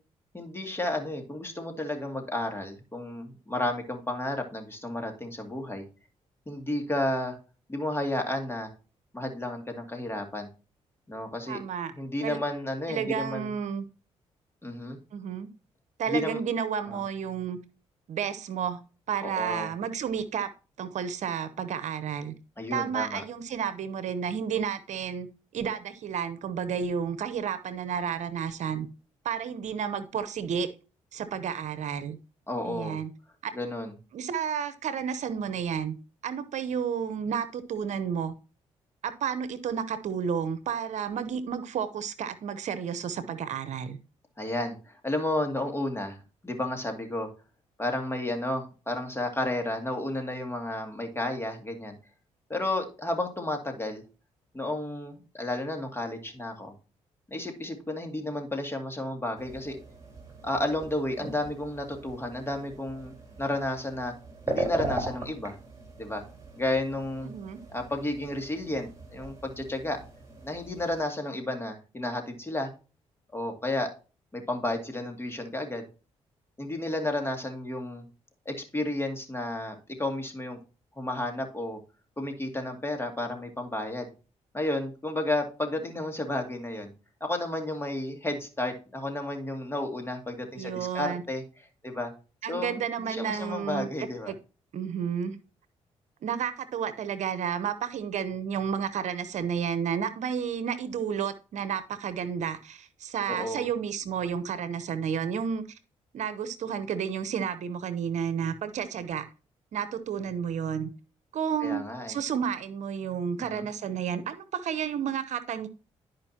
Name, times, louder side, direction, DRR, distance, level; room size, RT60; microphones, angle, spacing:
voice 1, 0.3-5.8 6.5-7.4 7.7-8.7 9.1-10.5 11.1-11.6 12.0-13.5 14.6-15.0 16.1-16.4 16.9-17.0 19.2-19.7 22.6-23.2 32.5-33.0 33.5-33.9 44.4-46.2 46.4-47.3 47.8-52.0 52.5-54.0 54.5-56.7 57.3-59.8 60.4-64.1 64.5-65.5 66.0-66.2 66.6-67.3 67.7-70.0 70.4-72.7 73.3-73.9 74.3-75.8 76.6-78.0 78.5-80.6 81.0-81.8 82.2-84.1 84.5-86.9 87.2-91.4 91.8-92.1 92.5-94.3 103.3-103.7 111.6-112.2 113.4-113.7, left 1 dB, 20° left, 4 dB, 2.3 m, -32 dB
voice 2, 11.5-11.9 12.2-12.4 12.9-13.8 15.1-15.5 16.0-17.6 18.1-18.8 19.1-20.5 20.8-22.3 22.7-25.3 25.5-28.9 29.2-30.7 31.1-32.2 32.6-33.1 33.4-33.5 34.1-36.0 36.2-38.3 39.0-44.0 67.2-67.6 90.5-91.2 92.4-93.9 94.3-94.4 94.7-95.4 96.2-105.8 106.1-109.3 109.7-110.9 111.3-115.7, right 7 dB, 70° right, 12 dB, 0.8 m, -31 dB
sound 1, 59.4-71.0, right 2 dB, 25° right, 3.8 m, -39 dB
11.5 x 5.2 x 2.8 m, 0.34 s
supercardioid pair, 65°, 13 cm